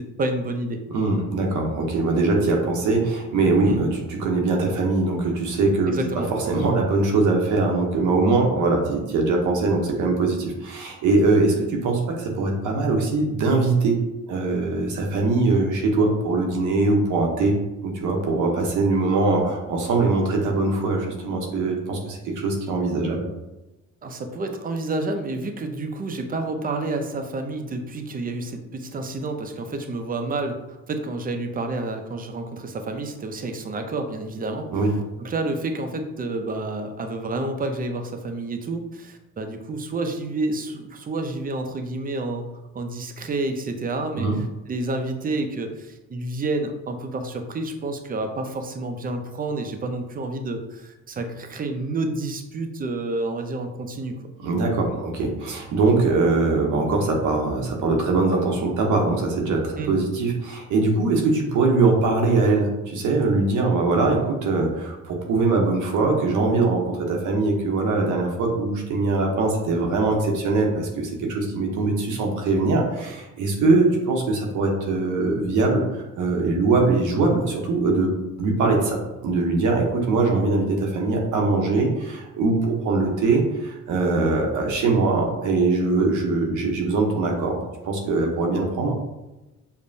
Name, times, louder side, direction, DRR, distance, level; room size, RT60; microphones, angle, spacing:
voice 1, 0.0-0.8 3.6-3.8 5.9-6.3 24.0-34.7 35.2-42.5 42.7-44.3 44.7-54.3 59.8-60.0, right 2 dB, 30° right, 6 dB, 0.5 m, -29 dB
voice 2, 0.9-14.0 14.3-23.2 34.7-34.9 44.2-44.4 54.4-78.1 78.4-89.0, right 3 dB, 80° right, 1 dB, 0.9 m, -22 dB
5.2 x 2.1 x 2.6 m, 1.0 s
cardioid pair, 90°, 30 cm